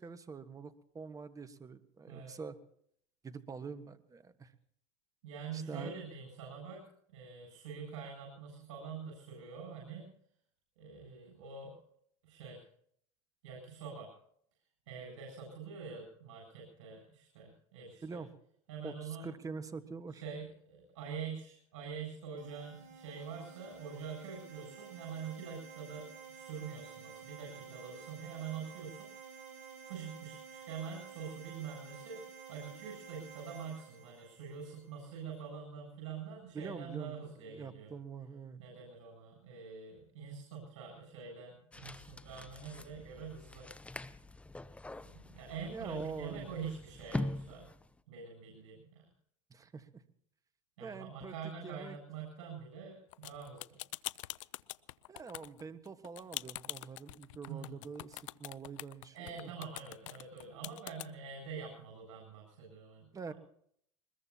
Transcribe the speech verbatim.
kere söyledim. O da kupon var diye söyledim. Ben. Evet. Yoksa gidip alıyorum ben de yani. Yani işte şöyle diyeyim sana bak. E, suyu kaynatması falan da sürüyor. Hani e, o şey yakisoba evde satılıyor ya markette işte erişte. Biliyorum. otuz kırk yene satıyorlar. Şey I H I H'de ocağın şey varsa ocağı köklüyorsun. Hemen iki dakikada sürmüyorsun. Bir dakikada ısınıyor. Hemen atıyorsun. Fışık fışık hemen sosu bilmem nesi. iki üç dakikada maksimum. Hani suyu ısıtmasıyla falandan filandan şeyden daha hızlı geliyor. Yaptım var. Evet. Ne denir ona? Ee, instant şeyden instant ramen'e göre hızlı. Yani en ya o... yemek o hiçbir şey yoksa benim bildiğim yani. Yani makarna kaynatmaktan bile daha hızlı. Yani o bento falan alıyorum onların mikrodalgada ısıtma olayı da aynı şey. Eee tamam evet, evet öyle ama ben hani evde yapmalıdan bahsediyorum. Evet.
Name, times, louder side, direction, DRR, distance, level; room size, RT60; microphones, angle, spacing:
voice 1, 0.0-2.6 3.2-4.5 5.5-5.9 18.0-18.3 18.8-20.2 36.5-38.6 45.7-46.5 49.5-50.0 50.8-51.3 51.6-52.0 55.1-59.5 63.1-63.3, right 5 dB, 20° right, 11 dB, 1.4 m, -45 dB
voice 2, 5.2-6.8 7.1-10.1 10.8-11.7 12.2-12.6 13.4-14.1 14.9-18.2 18.7-19.3 20.1-29.4 29.9-32.2 32.5-37.9 38.6-43.7 45.1-47.7 48.1-49.1 50.8-53.8 57.5-57.8 59.1-63.3, right 6 dB, 80° right, -1 dB, 7.8 m, -45 dB
sound 1, 22.4-35.1, right 6 dB, 55° right, 7.6 m, -52 dB
sound 2, 41.7-48.0, left 2 dB, 10° left, 0.9 m, -43 dB
sound 3, 53.1-61.1, left 19 dB, 80° left, 0.6 m, -43 dB
22.5 x 21.5 x 2.9 m, 0.65 s
supercardioid pair, 105°, 16 cm